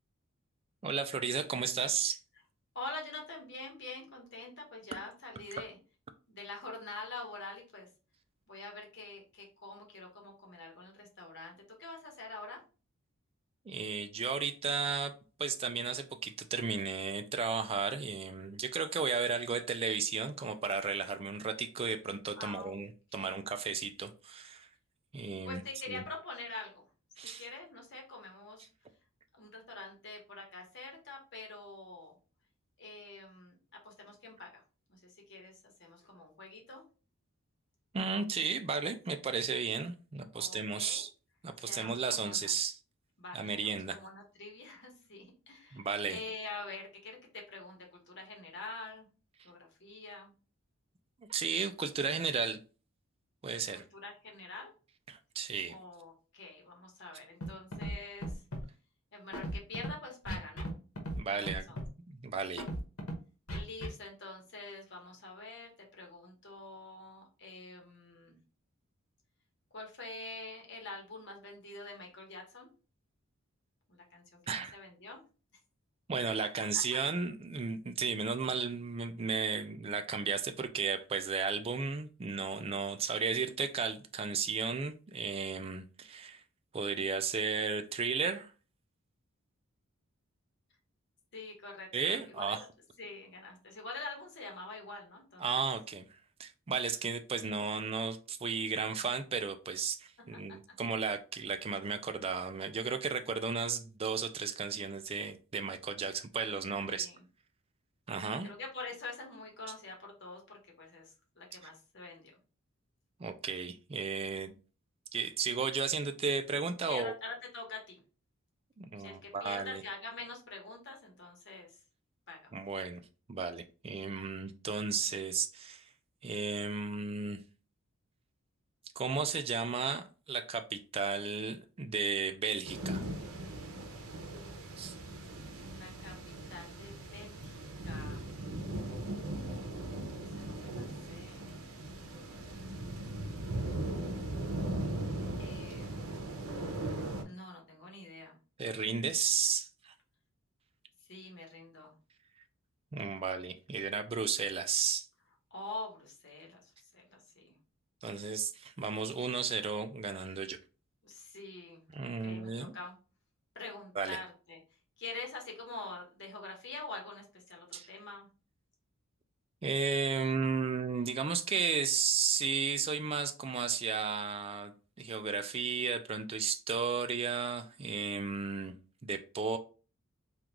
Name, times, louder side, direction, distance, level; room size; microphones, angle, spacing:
voice 1, 0.8-2.2 13.7-15.1 15.4-24.7 25.1-25.6 25.9-26.0 27.2-27.4 37.9-41.1 41.4-42.8 43.3-44.0 45.7-46.2 51.3-52.6 53.4-53.8 55.1-55.7 61.2-61.6 62.1-62.7 74.5-74.7 76.1-86.4 86.7-88.5 91.9-92.6 95.4-107.1 108.1-108.5 113.2-114.5 115.1-117.1 118.8-119.8 122.5-123.0 123.3-125.9 126.2-127.4 129.0-133.0 134.8-135.0 148.6-149.9 152.9-155.1 158.0-160.6 161.9-162.7 164.0-164.2 167.7-167.9 169.6-178.7 179.0-179.6, right 5 dB, 25° right, 0.3 m, -34 dB
voice 2, 2.7-5.8 6.3-7.9 8.5-12.6 22.4-22.8 23.1-23.3 25.4-26.8 27.3-28.7 29.4-32.2 32.8-33.6 33.8-34.6 34.9-36.8 40.3-41.0 41.6-42.5 43.2-49.1 49.4-50.3 53.7-54.7 55.7-58.4 59.1-60.7 61.3-61.8 63.5-68.4 69.7-72.7 73.9-75.2 91.3-92.7 93.0-95.7 100.3-100.6 106.8-107.2 108.4-112.3 116.8-118.0 119.0-121.8 122.3-122.4 135.7-138.3 140.3-141.5 145.4-146.4 147.2-148.4 151.1-151.9 155.5-157.6 161.0-162.9 163.5-164.6 165.0-168.3, left 3 dB, 55° left, 1.1 m, -46 dB
Scratching (performance technique), 57.4-57.5 57.7-57.9 58.2-58.6 59.3-59.9 60.3-60.7 61.0-61.2 61.4-61.9 62.6-63.1 63.5-63.9, equal, 90° left, 1.0 m, -37 dB
sound 1, 132.6-147.2, right 1 dB, 85° right, 0.7 m, -39 dB
3.6 x 2.4 x 2.9 m
head